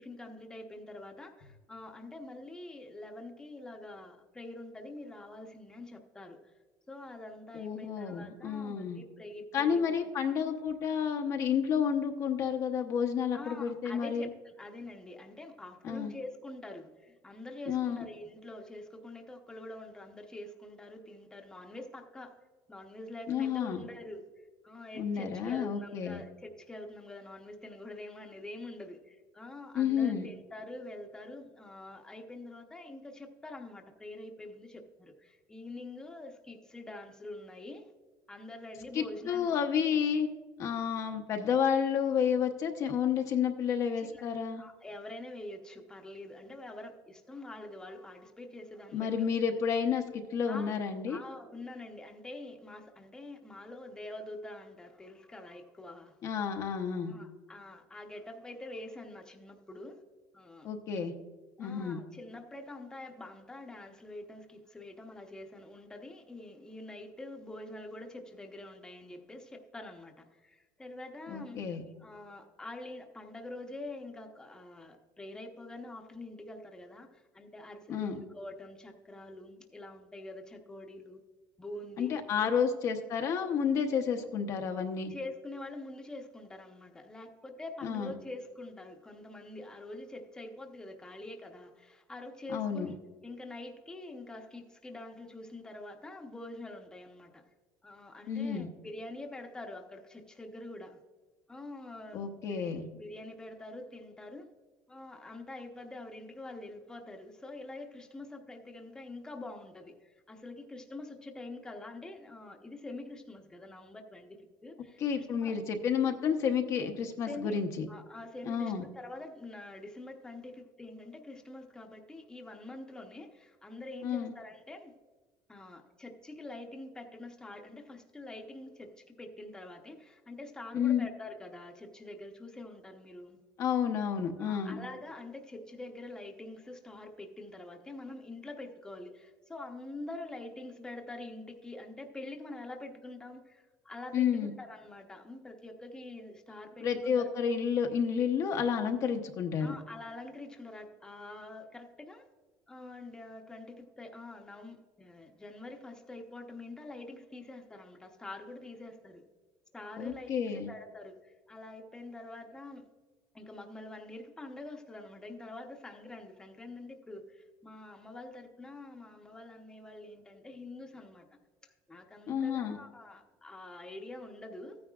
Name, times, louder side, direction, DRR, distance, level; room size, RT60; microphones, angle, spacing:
voice 1, 0.0-6.5 6.9-9.9 13.3-22.3 22.7-24.2 24.6-37.9 38.3-39.5 44.0-44.3 44.5-49.6 50.5-50.7 51.1-56.2 57.1-60.0 60.3-60.7 61.6-71.6 72.0-81.2 81.6-82.1 82.4-82.6 85.1-93.0 93.2-97.4 97.8-101.0 101.5-102.7 103.0-104.5 104.9-115.6 117.2-117.6 117.9-124.9 125.5-133.4 134.4-147.3 149.6-152.3 152.7-159.2 159.7-162.9 163.3-171.3 171.6-174.8, left 2 dB, 10° left, 3 dB, 0.9 m, -46 dB
voice 2, 7.5-9.0 9.5-14.3 15.8-16.1 17.7-18.1 23.3-23.8 25.0-26.2 29.7-30.3 38.9-40.3 40.6-44.6 48.9-51.2 56.2-57.2 60.6-61.1 61.6-62.0 71.3-71.8 77.9-78.2 82.0-85.1 87.8-88.2 92.5-92.9 98.3-98.7 102.1-102.8 115.0-117.9 118.4-118.8 124.0-124.3 130.7-131.1 133.6-134.8 144.1-144.5 146.8-149.7 160.0-160.7 172.3-172.8, left 7 dB, 45° left, 4 dB, 0.8 m, -30 dB
14.5 x 9.6 x 2.4 m, 1.3 s
cardioid pair, 145°, 7 cm